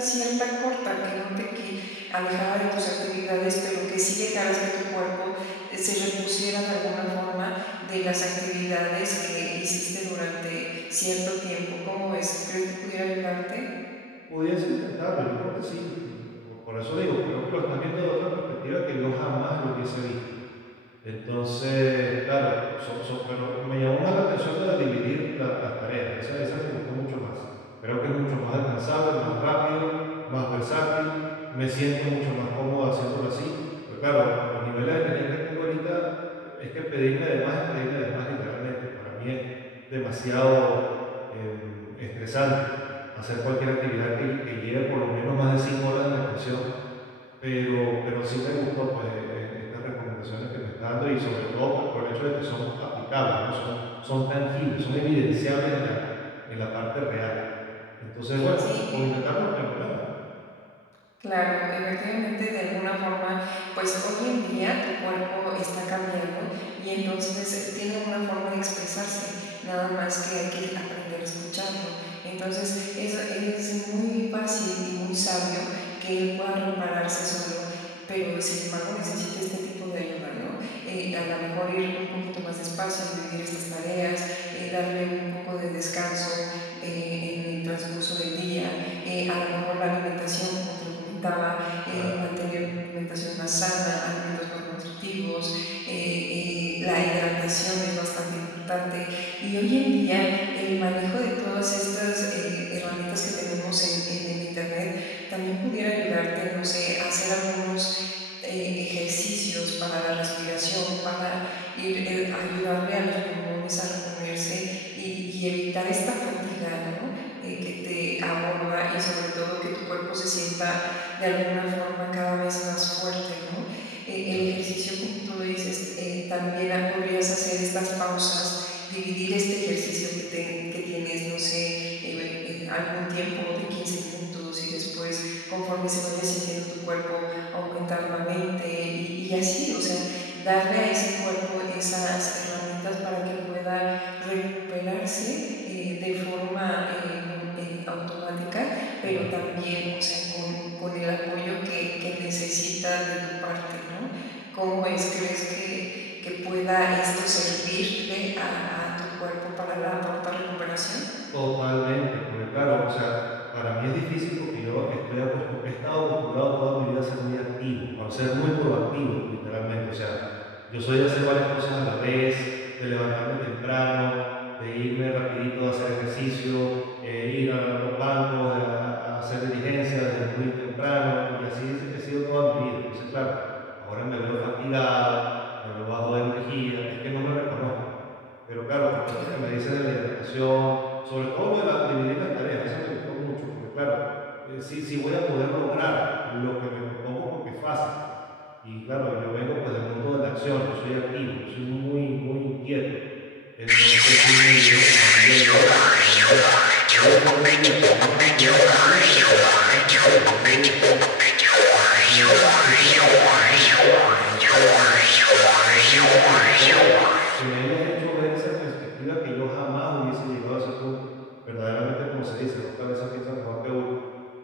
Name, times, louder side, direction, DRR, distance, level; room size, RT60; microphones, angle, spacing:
voice 1, 0.0-13.6 58.3-59.0 61.2-108.2 108.4-144.4 144.7-161.0 189.2-189.4 212.2-212.6, equal, 15° left, -7 dB, 7.3 m, -28 dB
voice 2, 14.3-20.2 21.0-22.5 22.8-27.4 27.8-29.9 30.3-31.1 31.5-33.5 33.9-36.1 36.4-38.8 39.0-39.4 39.9-40.8 41.3-42.7 43.1-46.6 47.4-53.8 54.0-56.0 56.5-57.4 58.0-58.7 58.9-60.0 91.9-92.1 124.3-124.5 149.1-149.2 161.3-163.1 163.5-170.2 170.7-172.4 172.8-174.2 174.6-176.7 177.0-183.3 183.8-185.2 185.6-187.7 188.5-190.7 191.0-194.0 194.4-197.9 198.6-203.0 203.6-206.4 206.9-211.0 211.7-215.0 215.3-217.0 217.4-218.7 219.0-220.9 221.5-223.9, equal, 45° left, -6 dB, 5.9 m, -27 dB
sound 1, 203.7-217.5, left 4 dB, 70° left, 1.3 m, -16 dB
25.5 x 13.0 x 9.0 m, 2.4 s
head